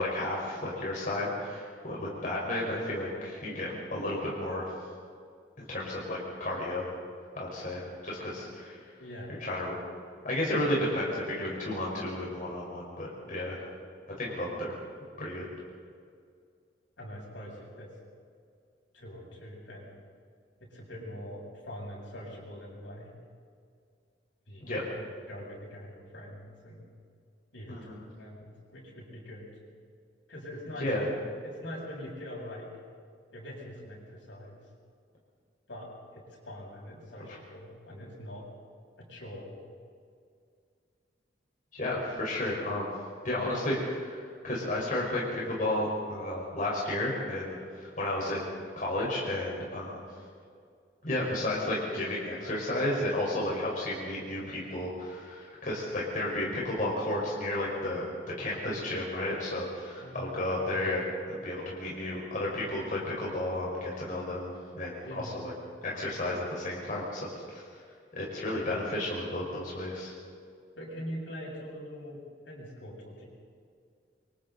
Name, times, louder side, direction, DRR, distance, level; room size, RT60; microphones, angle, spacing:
voice 1, 0.0-4.7 5.6-6.9 7.3-8.8 9.4-9.8 10.2-13.6 14.2-14.8 15.2-15.5 24.6-24.8 27.7-28.1 30.8-31.1 41.7-42.9 43.2-50.0 51.0-65.5 65.8-67.6 68.1-70.1, left 1 dB, 45° left, -4 dB, 4.8 m, -32 dB
voice 2, 9.0-9.4 17.0-17.9 18.9-19.9 20.6-23.2 24.5-26.9 27.5-27.9 28.2-29.5 30.3-30.9 31.4-32.7 33.3-34.7 35.7-38.4 39.0-39.6 60.0-60.4 60.7-60.9 65.0-65.3 70.8-72.2 72.5-73.3, equal, 85° left, -3 dB, 7.5 m, -43 dB
29.0 x 24.5 x 4.1 m, 2.2 s
head